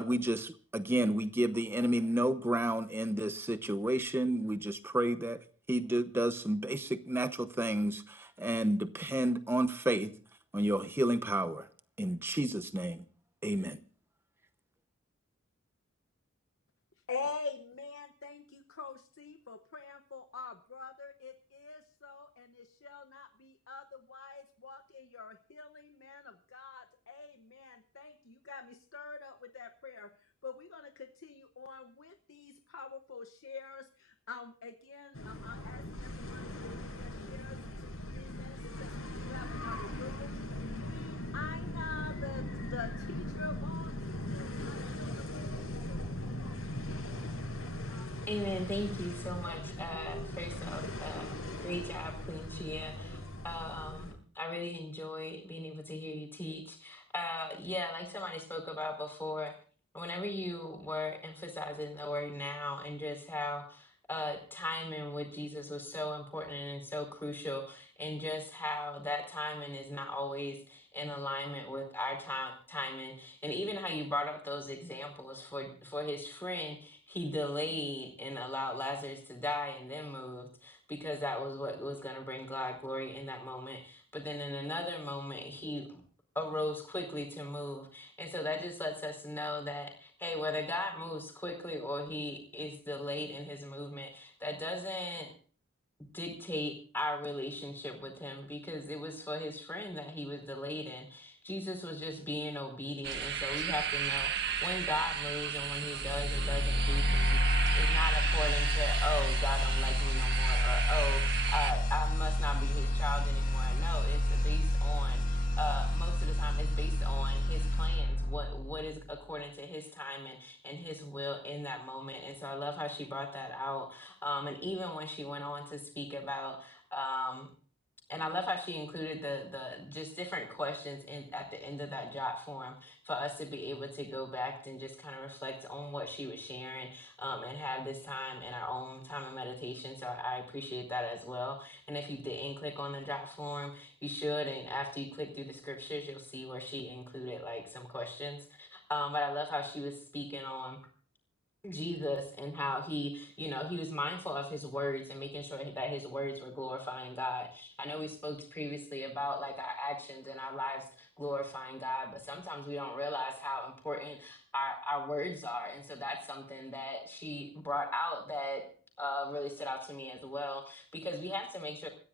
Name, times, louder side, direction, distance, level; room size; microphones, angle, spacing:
voice 1, 0.0-5.4 5.7-10.1 10.5-11.7 12.0-13.0 13.4-13.8, right 1 dB, 10° right, 0.8 m, -31 dB
voice 2, 17.1-46.0, left 4 dB, 70° left, 0.9 m, -45 dB
sound 1, 35.1-54.1, left 1 dB, 90° left, 7.5 m, -39 dB
voice 3, 47.9-59.5 59.9-86.0 86.3-95.3 96.1-127.5 128.1-150.8 151.6-168.6 169.0-171.9, left 1 dB, 10° left, 4.5 m, -38 dB
sound 2, 103.0-111.7, right 8 dB, 50° right, 1.5 m, -34 dB
sound 3, 106.0-119.1, left 1 dB, 40° left, 1.8 m, -29 dB
27.5 x 15.0 x 2.5 m
head